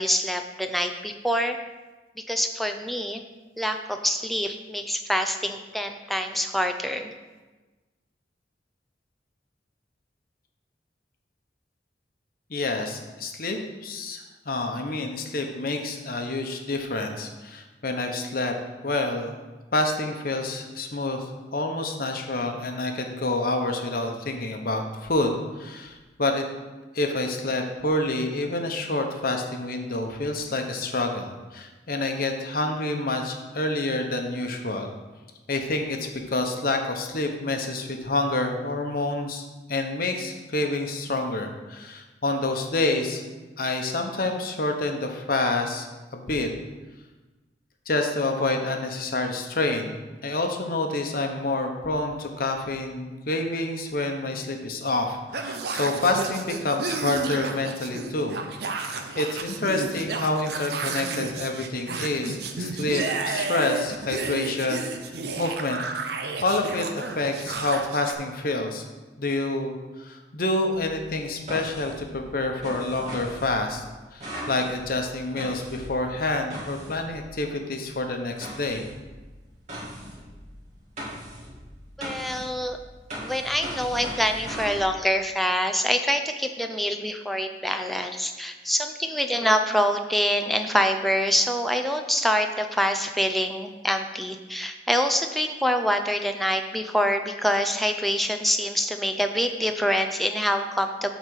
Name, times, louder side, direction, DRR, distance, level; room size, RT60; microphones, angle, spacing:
voice 1, 0.0-1.6 2.2-3.2 3.6-7.1 82.0-82.8 83.2-101.2, equal, ahead, 5 dB, 0.4 m, -25 dB
voice 2, 12.5-18.5 18.8-19.3 19.7-26.4 26.9-34.9 35.5-36.0 36.3-39.4 39.7-43.2 43.6-45.9 46.1-46.5 47.9-50.0 50.2-58.4 58.8-64.9 65.4-65.8 66.4-68.9 69.2-73.8 74.1-78.8, left 2 dB, 55° left, 4 dB, 0.9 m, -28 dB
sound 1, 55.3-68.1, right 3 dB, 60° right, 0.7 m, -32 dB
sound 2, 70.7-77.6 78.4-84.8, equal, 40° right, 2.1 m, -39 dB
8.6 x 4.0 x 6.3 m, 1.2 s
head